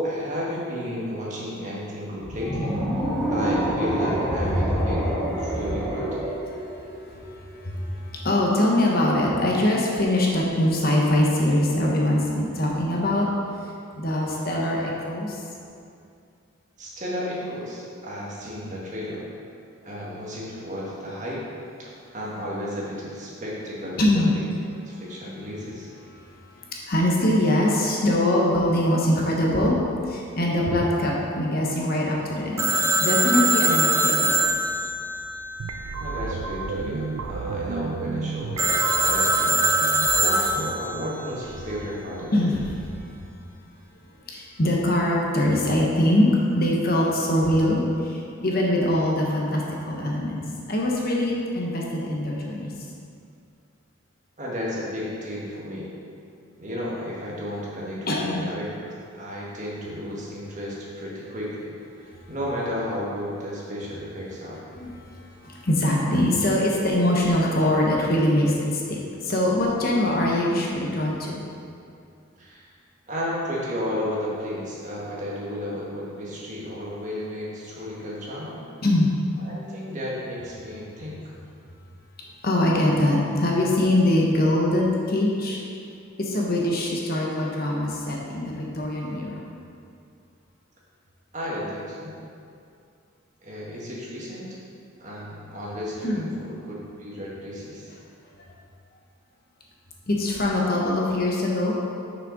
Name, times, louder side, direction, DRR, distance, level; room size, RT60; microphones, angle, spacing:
voice 1, 0.0-2.8 3.3-6.2 16.8-19.3 19.8-21.4 21.8-24.4 24.8-25.9 36.0-42.5 54.4-55.9 56.6-61.7 62.0-64.6 72.4-72.7 73.1-78.6 79.4-81.3 91.3-92.1 93.4-94.5 95.0-97.9, equal, 35° right, -5 dB, 1.6 m, -33 dB
sound 1, 2.2-7.5, right 1 dB, 5° left, 1.5 m, -27 dB
voice 2, 6.6-13.3 14.0-15.4 24.0-24.3 26.5-29.8 30.1-32.7 33.0-34.3 42.3-42.6 43.0-43.2 44.3-50.4 50.7-52.7 58.1-58.5 64.8-71.4 78.8-79.1 82.4-85.6 86.2-89.3 96.0-96.3 100.1-101.7, left 1 dB, 45° left, -2 dB, 1.1 m, -23 dB
Telephone, 32.6-36.2 38.6-41.1, right 2 dB, 15° right, 0.5 m, -22 dB
sound 2, 35.6-42.5, right 5 dB, 80° right, 0.4 m, -33 dB
6.5 x 6.2 x 5.1 m, 2.4 s
head